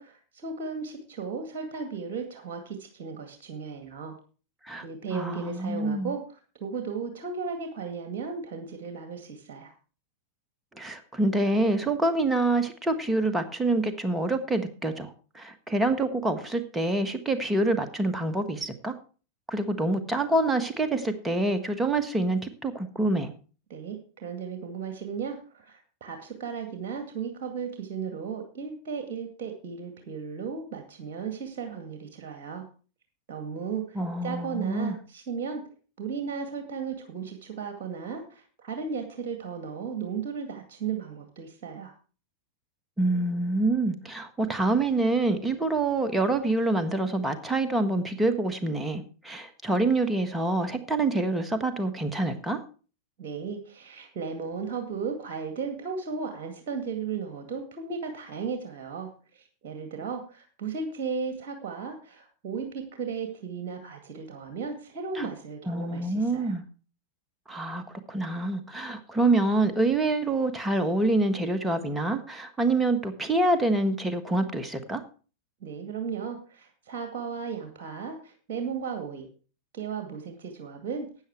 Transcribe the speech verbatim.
소금, 식초, 설탕 비율을 정확히 지키는 것이 중요해요. 밀폐 용기를 아. 사용하고 도구도 청결하게 관리하면 변질을 막을 수 있어요. 근데 소금이나 식초 비율을 맞추는 게 좀 어렵게 느껴져. 계량 도구가 없을 때 쉽게 비율을 맞추는 방법이 있을까? 그리고 너무 짜거나 시게 됐을 때 조정할 수 있는 팁도 궁금해. 네, 그런 점이 궁금하시군요. 밥 숟가락이나 종이컵을 기준으로 일 대 일 대 일 비율로 맞추면 실수할 확률이 줄어요. 너무 짜거나 어, 시면 물이나 설탕을 조금씩 추가하거나 다른 야채를 더 넣어 농도를 낮추는 방법도 있어요. 음, 어, 다음에는 일부러 여러 비율로 만들어서 맛 차이도 한번 비교해보고 싶네. 절임 요리에서 색다른 재료를 써봐도 괜찮을까? 네, 레몬, 허브, 과일 등 평소 안 쓰던 재료를 넣어도 풍미가 다양해져요. 예를 들어 무생채에 사과, 오이 피클에 딜이나 바지를 더하면 새로운 맛을 경험할 수 있어요. 어. 아 그렇구나. 그러면 의외로 잘 어울리는 재료 조합이나 아니면 또 피해야 되는 재료 궁합도 있을까? 네, 그럼요. 사과와 양파, 레몬과 오이, 깨와 무생채 조합은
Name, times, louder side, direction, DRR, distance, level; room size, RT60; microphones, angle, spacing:
voice 1, 0.0-4.2 4.8-9.7 23.7-32.7 33.3-35.6 36.0-41.9 53.2-66.6 75.6-79.3 79.7-81.1, right 5 dB, 45° right, 6 dB, 2.1 m, -35 dB
voice 2, 5.1-6.1 10.7-18.9 19.5-23.3 33.9-35.0 43.0-52.6 65.1-65.3 65.7-66.6 67.5-75.0, right 2 dB, 10° right, 8 dB, 1.5 m, -26 dB
13.0 x 9.1 x 4.5 m, 0.37 s
figure-of-eight pair, 90°, 0 cm